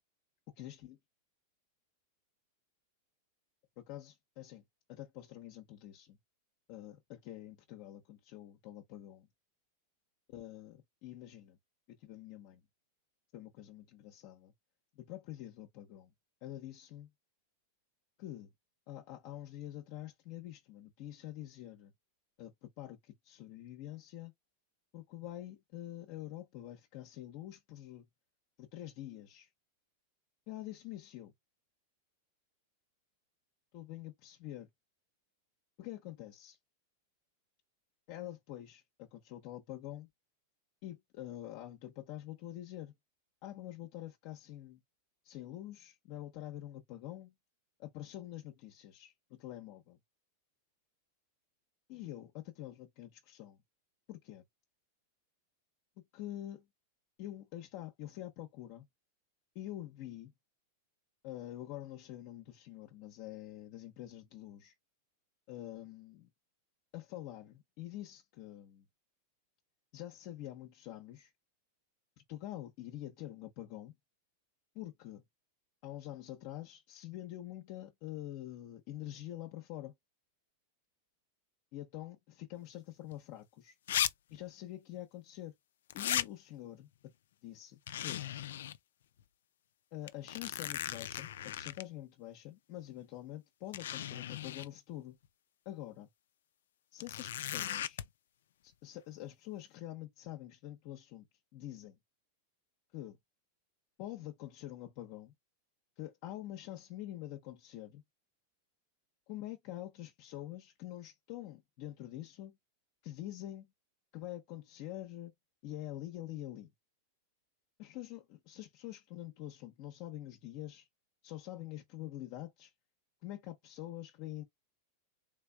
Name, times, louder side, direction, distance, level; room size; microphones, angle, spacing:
voice 1, 0.6-1.0 3.8-4.6 4.9-6.2 6.7-9.3 10.3-11.6 12.0-12.6 13.3-14.5 14.9-16.1 16.4-17.1 18.2-18.5 18.9-21.9 22.4-24.3 24.9-28.0 28.6-29.5 30.5-31.3 33.7-34.7 35.8-36.6 38.1-40.1 40.8-42.9 43.4-44.8 45.2-47.3 47.8-50.0 51.9-53.6 54.1-54.4 56.0-56.7 57.2-58.9 59.5-60.3 61.2-64.7 65.5-66.3 66.9-68.9 69.9-71.3 72.3-73.9 74.7-75.2 75.8-79.9 81.7-83.8 84.3-85.5 85.9-86.9 87.4-88.2 89.9-95.2 95.6-96.1 96.9-98.0 98.6-101.3 101.5-102.0 102.9-103.2 104.0-105.3 106.0-108.0 109.3-112.6 113.0-113.7 114.1-115.3 115.6-116.7 117.8-120.9 121.2-122.7 123.2-124.4, left 14 dB, 50° left, 0.9 m, -46 dB
sound 1, 83.1-83.2 83.9-84.1 84.4-84.5 85.9-86.3 87.9-88.8 89.2-89.3 90.1-91.8 93.0-93.1 93.7-94.7 97.0-98.0, left 11 dB, 80° left, 0.4 m, -36 dB
3.5 x 3.3 x 2.3 m
supercardioid pair, 135°, 0 cm